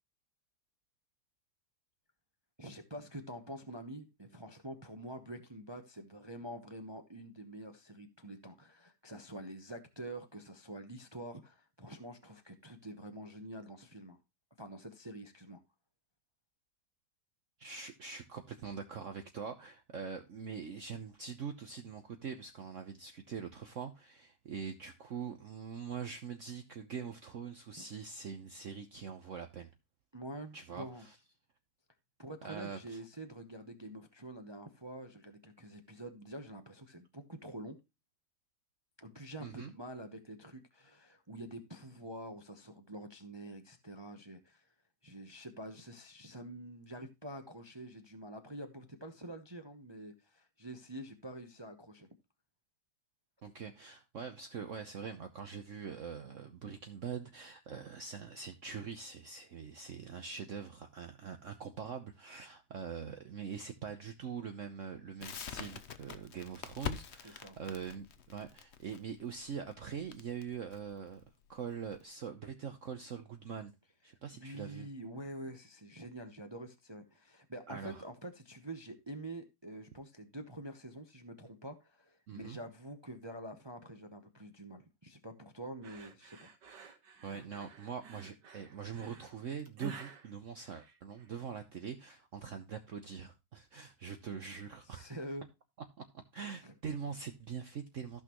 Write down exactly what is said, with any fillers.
Je sais pas ce que t'en penses, mon ami, mais franchement, pour moi, Breaking Bad, c'est vraiment, vraiment une des meilleures séries de tous les temps. Que ça soit les acteurs, que ça soit l'histoire. Franchement, je trouve que tout est vraiment génial dans ce film, hein. Enfin, dans cette série, excuse-moi. Je, je suis complètement d'accord avec toi, euh, mais j'ai un petit doute aussi de mon côté parce qu'on en avait discuté l'autre fois. Et du coup, moi je me dis que Game of Thrones aussi, c'est une série qui en vaut la peine. Moi, Tu vois? bon, pour être honnête, Euh, j'ai essayé de regarder Game of Thrones la dernière fois. J'ai regardé quelques épisodes. Déjà, j'ai l'impression que c'est beaucoup trop long. En plus, j'ai un peu de mhm. mal avec les trucs où il y a des pouvoirs, où ça sort de l'ordinaire, et cetera. J'ai, j'ai, je sais pas, je sais- ça me- j'arrive pas à accrocher, j'ai du mal. Après, il y a, t'es pas le seul à le dire, hein, mais j'ai essayé, j'ai pas réussi à accrocher. Ok, ouais, parce que ouais, c'est vrai. Moi, quand j'ai vu euh, Breaking Bad, euh, c'est un- c'est une tuerie, c'est c'est c'est un chef-d'œuvre un- un- incomparable. Euh, mais et c'est pas du tout le même le même style que Game of Thrones. C'est ça. Euh, ouais. Et mais aussi après, il y a eu euh, Call Saul- Better Call Saul Goodman. Je sais pas si tu l'as vu. Oui, ouais, ouais, c'est c'est génial, j'ai adoré cette série. Ben, en fait, en Alors, fait, si tu veux, j'ai aimé, euh, je pense, les deux premières saisons, si je me trompe pas, mais mhm. j'avoue que vers la fin, après, j'avais un peu plus du mal. Je sais pas pour toi, mais je sais pas. Ouais, non, moi, moi, je, eh, moi, je me retrouvais debout dans mon salon, devant la télé, en train d'applaudir. Je te jure. Sérieux? Tellement c'est bien fait, tellement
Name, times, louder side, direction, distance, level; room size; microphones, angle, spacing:
voice 1, 2.6-14.2 14.6-15.6 30.1-31.0 32.2-37.8 39.0-44.7 45.0-52.1 67.4-67.6 74.3-86.5 94.9-95.5 96.6-96.7, right 1 dB, 20° right, 0.8 m, -47 dB
voice 2, 17.6-29.7 30.5-31.2 32.4-33.0 39.4-39.7 53.4-71.2 71.5-73.7 74.0-74.9 77.7-78.0 82.3-82.6 87.2-95.2 96.0-96.1 96.3-98.2, right 6 dB, 55° right, 1.1 m, -43 dB
Crackle, 65.2-72.0, left 8 dB, 50° left, 0.9 m, -45 dB
sound 1, 85.8-91.4, right 5 dB, 90° right, 2.1 m, -52 dB
14.5 x 6.2 x 3.0 m
omnidirectional pair, 1.8 m